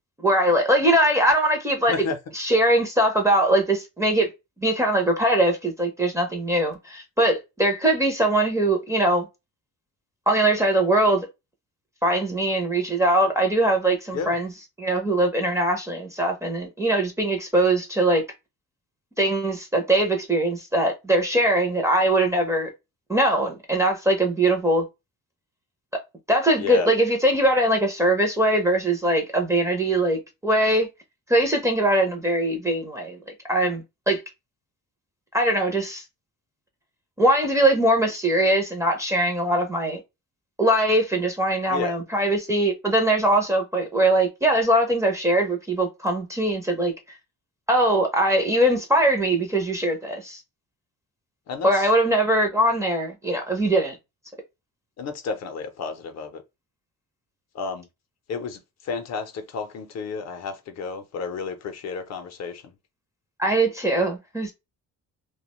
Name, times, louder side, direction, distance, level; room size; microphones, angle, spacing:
voice 1, 0.2-2.1 2.3-4.3 4.6-9.3 10.3-11.3 12.0-14.5 14.8-18.2 19.2-22.7 23.1-24.9 26.3-30.9 31.3-33.2 33.5-34.2 35.3-36.0 37.2-40.0 40.6-46.9 47.7-50.4 51.6-54.0 63.4-64.5, right 1 dB, 10° right, 0.5 m, -21 dB
voice 2, 26.6-26.9 41.7-41.9 51.5-51.9 55.0-56.4 57.5-57.9 58.3-58.6 58.8-62.6, left 4 dB, 55° left, 0.5 m, -31 dB
2.3 x 2.1 x 2.9 m
cardioid pair, 150°, 32 cm